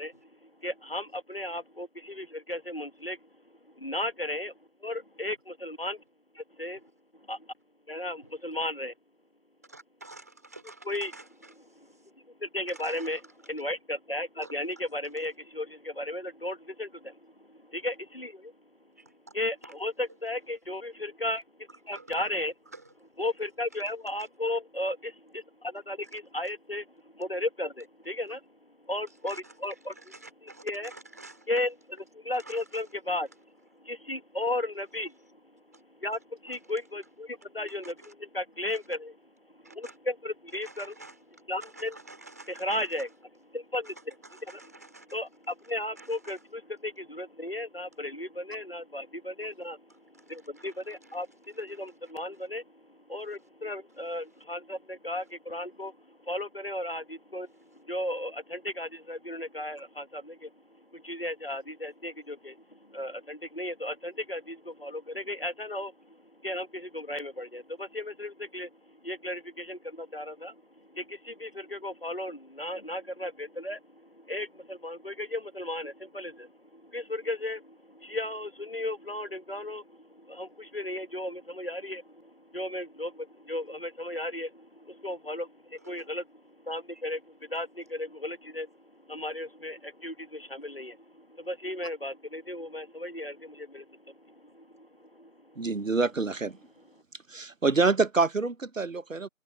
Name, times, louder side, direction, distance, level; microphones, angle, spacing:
voice 1, 0.0-6.0 6.3-7.5 7.9-8.9 10.9-11.1 12.0-13.2 13.5-18.6 19.3-22.5 23.2-29.9 30.6-30.9 31.5-31.7 32.1-33.3 33.8-39.2 39.4-40.9 41.5-41.9 42.5-43.1 43.5-44.0 45.1-86.2 86.5-95.7 96.8-96.9, left 1 dB, 50° left, 1.8 m, -35 dB
voice 2, 9.6-12.1 12.7-13.2 14.4-14.5 19.0-19.4 19.6-19.7 21.9-22.2 22.7-22.9 24.2-24.3 26.1-26.2 29.2-31.5 32.3-32.8 35.7-35.8 36.5-36.6 37.7-38.1 38.7-38.9 39.6-40.0 40.6-41.2 41.6-43.1 43.8-45.2 46.0-46.4 49.9-51.2 51.5-51.8 53.3-53.4 85.8-86.1, right 2 dB, 15° right, 5.1 m, -50 dB
voice 3, 95.6-96.6 97.3-99.3, right 4 dB, 90° right, 1.0 m, -26 dB
figure-of-eight pair, 175°, 38 cm